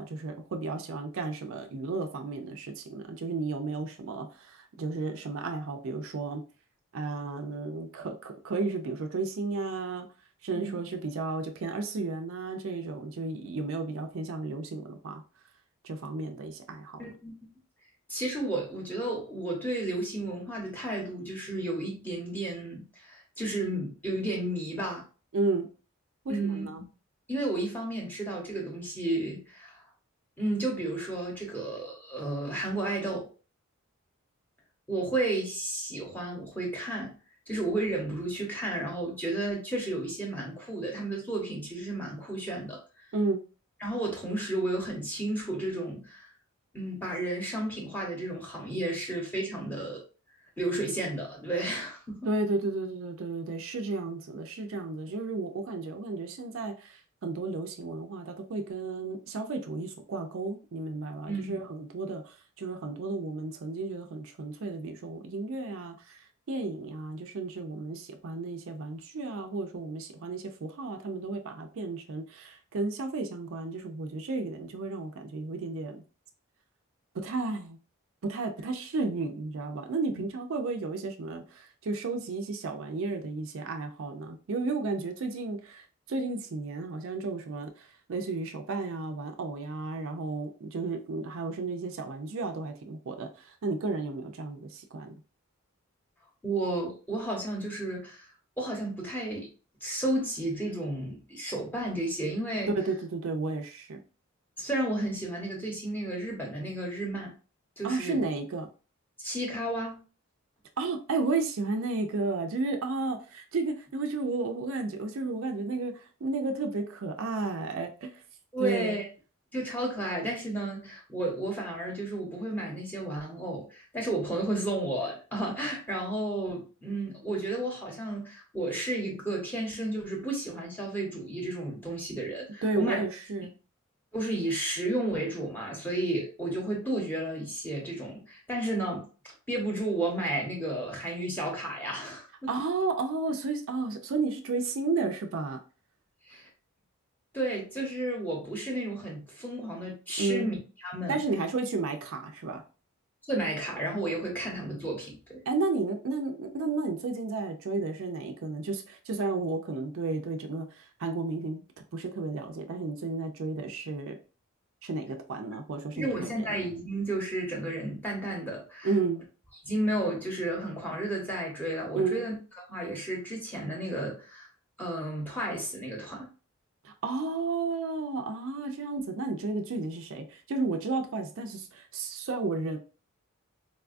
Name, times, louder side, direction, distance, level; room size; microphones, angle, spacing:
voice 1, 0.0-6.4 6.9-10.1 10.4-15.2 15.8-17.0 25.3-25.7 26.3-26.8 43.1-43.4 52.2-66.2 66.5-76.0 77.1-77.8 78.2-95.1 102.8-104.0 107.8-108.7 110.8-118.2 118.6-119.0 132.6-133.5 142.5-145.6 150.2-150.5 151.1-152.6 155.5-161.6 161.9-164.2 164.8-166.3 168.8-169.2 171.9-172.3 176.8-182.8, right 3 dB, 65° right, 0.4 m, -33 dB
voice 2, 17.0-17.3 18.1-25.0 26.3-26.8 27.3-29.8 30.4-33.3 34.9-37.1 37.5-42.8 43.8-46.3 46.7-50.0 50.6-52.2 61.3-61.6 96.4-98.2 98.6-99.5 99.8-102.7 104.6-107.3 107.8-108.2 109.2-110.0 118.5-119.0 119.5-133.0 134.1-142.5 146.3-146.4 147.3-150.5 150.8-151.2 153.3-155.4 166.0-168.9 169.6-172.3 172.7-174.5 174.8-176.3, right 1 dB, 10° left, 0.9 m, -32 dB
4.1 x 2.3 x 2.5 m
head